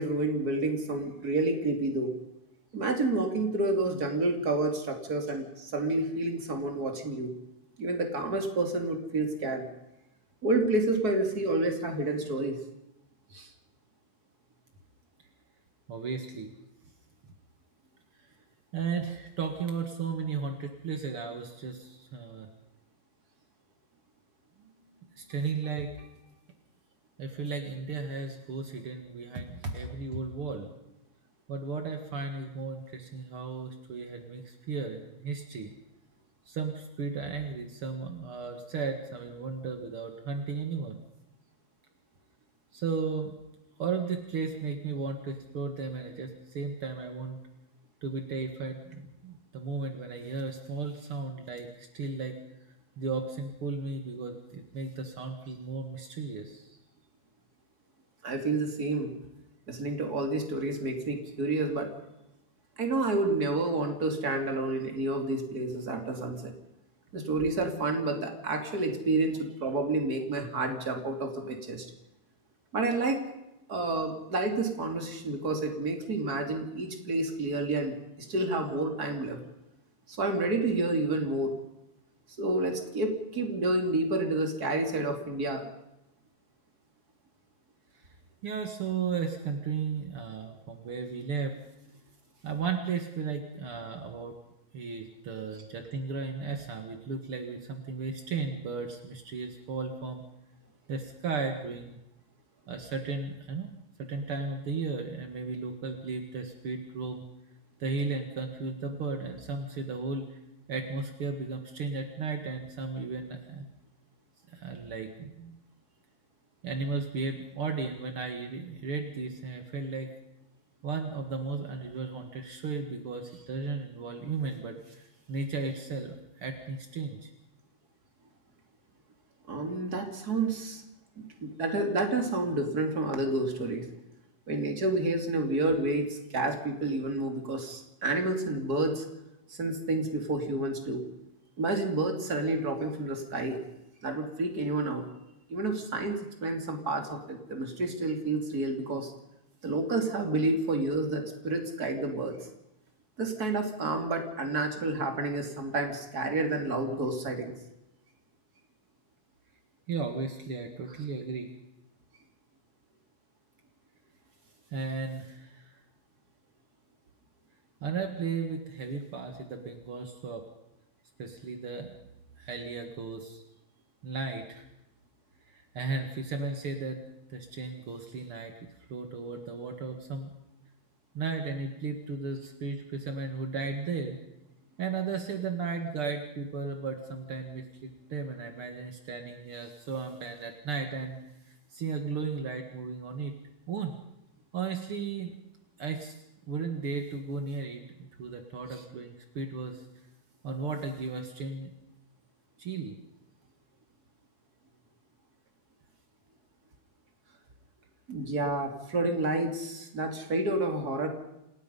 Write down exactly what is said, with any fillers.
ruined buildings sound really creepy though. Imagine walking through those jungle covered structures and suddenly feeling someone watching you. Even the calmest person would feel scared. Old places by the sea always have hidden stories. Obviously. And talking about so many haunted places, I was just uh, studying like I feel like India has ghosts hidden behind every old wall. But what I find is more interesting how story had mixed fear and history. Some spirit are angry, some are sad, some in wonder without hunting anyone. So all of these places make me want to explore them, and at the same time I want to be terrified the moment when I hear a small sound like still like the oxen pull me because it makes the sound feel more mysterious. I feel the same. Listening to all these stories makes me curious, but I know I would never want to stand alone in any of these places after sunset. The stories are fun, but the actual experience would probably make my heart jump out of the my chest. But I like uh, like this conversation because it makes me imagine each place clearly and still have more time left. So I'm ready to hear even more. So let's keep keep going deeper into the scary side of India. Yeah, so as continuing uh, from where we left, uh, one place we like uh, about is the Jatingra in Assam. It looks like it's something very strange. Birds mysterious fall from the sky during a certain you know, certain time of the year, and maybe locals believe the spirit roam the hill and confuse the bird. And some say the whole atmosphere becomes strange at night, and some even uh, uh, like animals behave oddly, and when I re- read this, I felt like one of the most unusual haunted stories because it doesn't involve human but nature itself acting strange. Um, that sounds that is, that does sound different from other ghost stories. When nature behaves in a weird way, it scares people even more because animals and birds sense things before humans do. Imagine birds suddenly dropping from the sky. That would freak anyone out. Even if science explains some parts of it, the mystery still feels real because the locals have believed for years that spirits guide the birds. This kind of calm but unnatural happening is sometimes scarier than loud ghost sightings. Yeah, obviously, I totally agree. And another play with heavy parts is the Bengal swap, especially the Alia Ghost Night. And fishermen say that the strange ghostly night it float over the water of some night and it lead to the spirit fishermen who died there. And others say the night guide people but sometimes mislead them, and I imagine standing near a swamp and at night and seeing a glowing light moving on it. Moon. Honestly, I s- wouldn't dare to go near it to the thought of glowing spirit was on water gave a strange chill. Yeah, floating lights, that's straight out of a horror.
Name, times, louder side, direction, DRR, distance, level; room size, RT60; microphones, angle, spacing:
voice 1, 0.0-2.1 2.7-7.3 7.8-9.7 10.4-12.6 13.3-13.5 58.2-59.1 59.7-61.9 62.8-66.5 67.1-71.9 72.7-73.2 73.7-79.4 80.1-81.6 82.4-85.7 129.5-130.8 131.2-133.9 134.5-139.0 139.5-141.1 141.6-143.6 144.0-145.0 145.5-149.1 149.6-152.4 153.2-157.5 208.1-211.1, right 2 dB, 25° right, 4 dB, 2.3 m, -29 dB
voice 2, 15.9-16.5 18.7-22.5 25.1-26.2 27.2-30.7 31.5-35.7 36.5-41.0 42.7-43.3 43.8-47.4 48.0-52.4 53.0-56.7 88.4-91.6 92.4-94.3 94.7-100.2 100.9-102.0 102.7-103.7 104.0-107.2 107.8-110.4 110.7-113.7 114.5-115.6 116.6-120.1 120.8-127.3 159.9-161.5 164.7-165.6 167.8-170.4 171.2-172.0 172.4-173.4 174.0-174.6 175.5-177.0 177.3-178.5 178.9-180.3 181.1-184.2 184.8-191.2 191.7-193.3 193.7-193.9 194.5-195.4 195.8-196.2 196.5-199.8 200.4-201.7 202.6-202.9, right 4 dB, 70° right, 5 dB, 1.3 m, -35 dB
28.0 x 19.0 x 5.5 m, 0.90 s
omnidirectional pair, 5.6 m